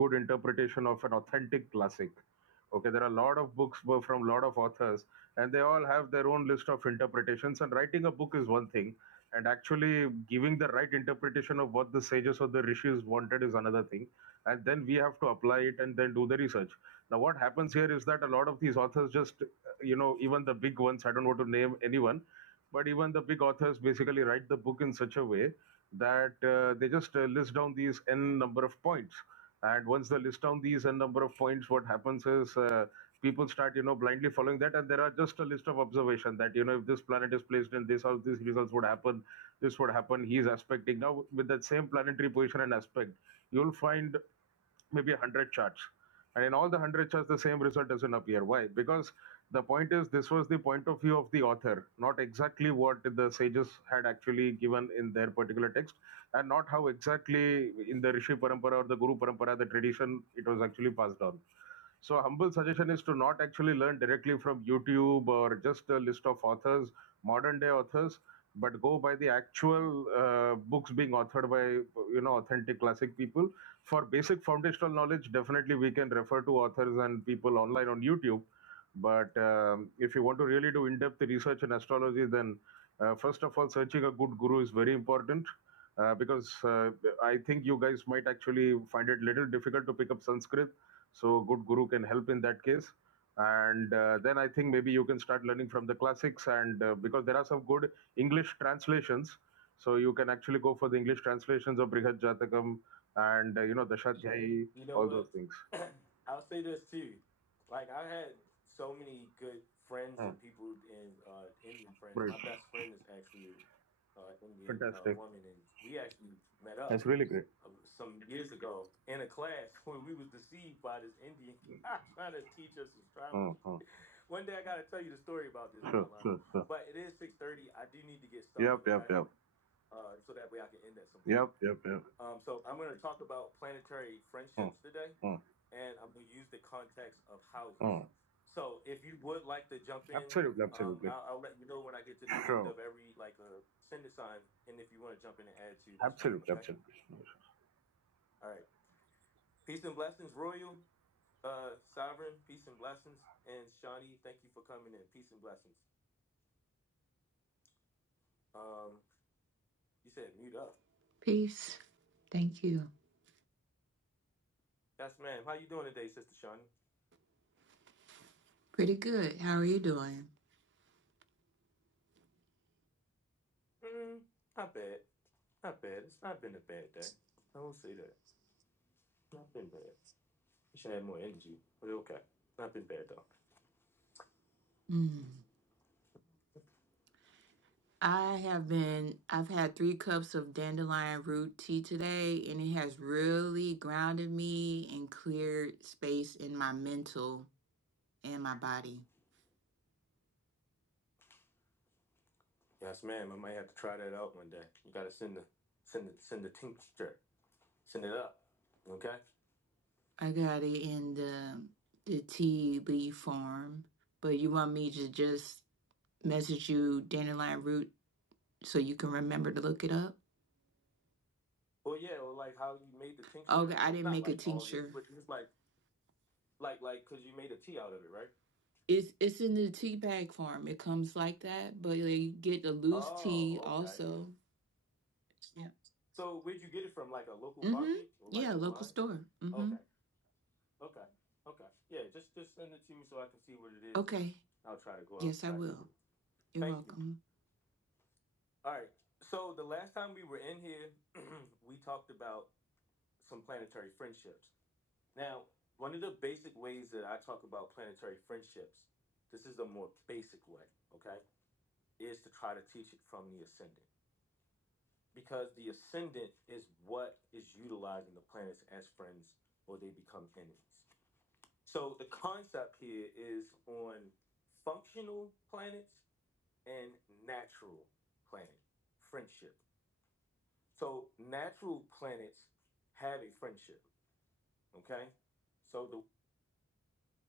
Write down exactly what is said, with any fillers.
good interpretation of an authentic classic. Okay, there are a lot of books from a lot of authors, and they all have their own list of interpretations. And writing a book is one thing, and actually giving the right interpretation of what the sages or the rishis wanted is another thing. And then we have to apply it and then do the research. Now, what happens here is that a lot of these authors just, you know, even the big ones, I don't want to name anyone, but even the big authors basically write the book in such a way that uh, they just uh, list down these n number of points. And once they list down these n number of points, what happens is uh, people start, you know, blindly following that. And there are just a list of observation that, you know, if this planet is placed in this house, these results would happen, this would happen, he's aspecting. Now, with that same planetary position and aspect, you'll find maybe one hundred charts. And in all the one hundred charts, the same result doesn't appear. Why? Because the point is, this was the point of view of the author, not exactly what the sages had actually given in their particular text, and not how exactly in the Rishi Parampara or the Guru Parampara, the tradition, it was actually passed on. So a humble suggestion is to not actually learn directly from YouTube or just a list of authors, modern day authors, but go by the actual uh, books being authored by, you know, authentic classic people. For basic foundational knowledge, definitely we can refer to authors and people online on YouTube. But um, if you want to really do in-depth research in astrology, then uh, first of all, searching a good guru is very important. Uh, because uh, I think you guys might actually find it a little difficult to pick up Sanskrit. So a good guru can help in that case. And uh, then I think maybe you can start learning from the classics, and uh, because there are some good English translations, so you can actually go for the English translations of Brihad Jatakam and uh, you know Dashadhyayi, you know all what? those things. I'll say this too, like I had so many good friends hmm. and people in uh, Indian friends. Great. My best friend is actually uh, Indian uh, woman, and we actually met up. That's really great. Uh, some years ago in a class where we was deceived by this Indian guy trying to teach us astrology. Uh-huh. One day I got to tell you the story about this. Sure, sure, sure. But it is six thirty. I do need to get started. Yep, yep, yep. Uh, so that way I can end at some point. Yep, yep, yep. Um, so I'm going to talk about planetary friendships uh, today, uh, and I'm going to use the context of houses. Uh, So if you would like to jump in, absolutely, absolutely. Um, I'll, I'll let you know when I get to the sure. end of every like a uh, send a sign, and if you want to jump in and add to. Absolutely, time, okay? absolutely. All right. Peace and blessings, Royal, uh, Sovereign. Peace and blessings, and Shawnee. Thank you for coming in. Peace and blessings. Um, you said mute up. Peace. Thank you. Yes, ma'am. How you doing today, Sister Shawnee? Pretty good. How are you doing? Mm, not bad. Not bad. It's not been a bad day. I won't say that. Not been bad. You should have more energy, but okay. Not been bad though. Mm. I have been, I've had three cups of dandelion root tea today, and it has really grounded me and cleared space in my mental and my body. Yes, ma'am. I might have to try that out one day. You gotta send the send the send the tincture. Send it up. Okay? I got it in the the tea leaf form. But you want me to just message you dandelion root so you can remember to look it up? Well, yeah, or like how you made the tincture. Okay, I didn't Not make like a tincture. This, but just like like like because you made a tea out of it, right? It's it's in the tea bag form. It comes like that, but you get the loose oh, tea okay. also. Yeah. So where'd you get it from? Like a local mm-hmm. market? Or like yeah, local line? store. Mm-hmm. Okay. Okay. Okay. Yeah, just just send it to me so I can see what it is. Okay. I'll try to go out. Yes, I will. You're Thank welcome. You. All right. So the last time we were in here, we talked about some planetary friendships. Now, one of the basic ways that I talk about planetary friendships, this is the more basic way, okay, is to try to teach it from the ascendant. Because the ascendant is what is utilizing the planets as friends or they become enemies. So the concept here is on functional planets and natural planet friendship. So natural planets have a friendship, okay? So the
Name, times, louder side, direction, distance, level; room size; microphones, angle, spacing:
voice 1, 0.0-2.1 2.7-5.0 5.4-8.9 9.3-22.5 22.7-25.5 25.9-29.2 29.6-43.1 43.5-44.3 44.9-45.9 46.4-61.4 61.7-68.2 68.5-78.4 78.7-82.6 83.0-85.5 86.0-90.7 91.2-92.9 93.4-97.9 98.2-99.4 99.9-102.8 103.2-104.7 104.9-105.5 110.2-110.3 112.1-112.9 114.7-115.2 115.8-115.9 116.9-117.4 121.7-121.8 123.3-123.8 125.8-126.6 128.6-129.2 131.3-132.0 134.6-134.7 135.2-135.4 137.8-138.0 140.3-141.1 142.3-142.7 146.0-146.8 147.1-147.2, right 8 dB, 85° right, 0.4 m, -32 dB
voice 2, 104.7-105.3 105.7-107.2 107.7-108.4 108.7-113.7 114.2-117.0 117.6-121.6 121.8-123.5 123.8-126.3 126.7-129.1 129.9-131.4 132.2-135.2 135.7-137.9 138.5-140.4 140.7-146.6 148.4-148.7 149.7-150.9 151.4-155.7 158.5-159.0 160.0-160.8 165.0-166.7 173.8-174.3 174.6-175.0 175.6-177.2 177.5-178.2 179.3-179.9 180.7-182.3 182.6-183.2 183.5-183.6 184.1-184.3 186.3-186.6 198.5-198.6 201.2-201.4 202.8-205.5 205.9-207.2 207.9-208.4 208.8-209.3 221.8-223.7 224.0-225.5 226.6-228.3 232.9-234.0 236.1-238.9 239.5-239.8 240.8-241.2 241.5-244.2 244.6-245.9 246.6-246.9 248.6-248.9 249.2-252.5 253.2-254.4 255.2-255.5 255.8-258.8 259.3-261.2 262.0-263.8 265.1-269.3 269.7-270.8 271.7-274.1 274.7-275.9 276.7-277.9 278.3-278.6 279.0-279.5 280.8-282.5 282.9-283.8 284.7-285.1 285.7-286.0, left 1 dB, 10° left, 0.8 m, -48 dB
voice 3, 161.3-161.8 162.3-162.9 168.1-168.3 168.8-170.3 177.0-177.1 184.9-185.4 188.0-197.5 198.2-199.0 210.2-211.7 212.1-213.8 214.2-215.5 216.2-217.9 218.6-220.1 223.5-224.9 228.9-234.3 235.6-235.7 237.6-238.0 238.3-239.8 243.9-244.3 245.2-245.8 246.5-247.1, right 4 dB, 55° right, 0.7 m, -35 dB
7.7 x 3.2 x 4.4 m
head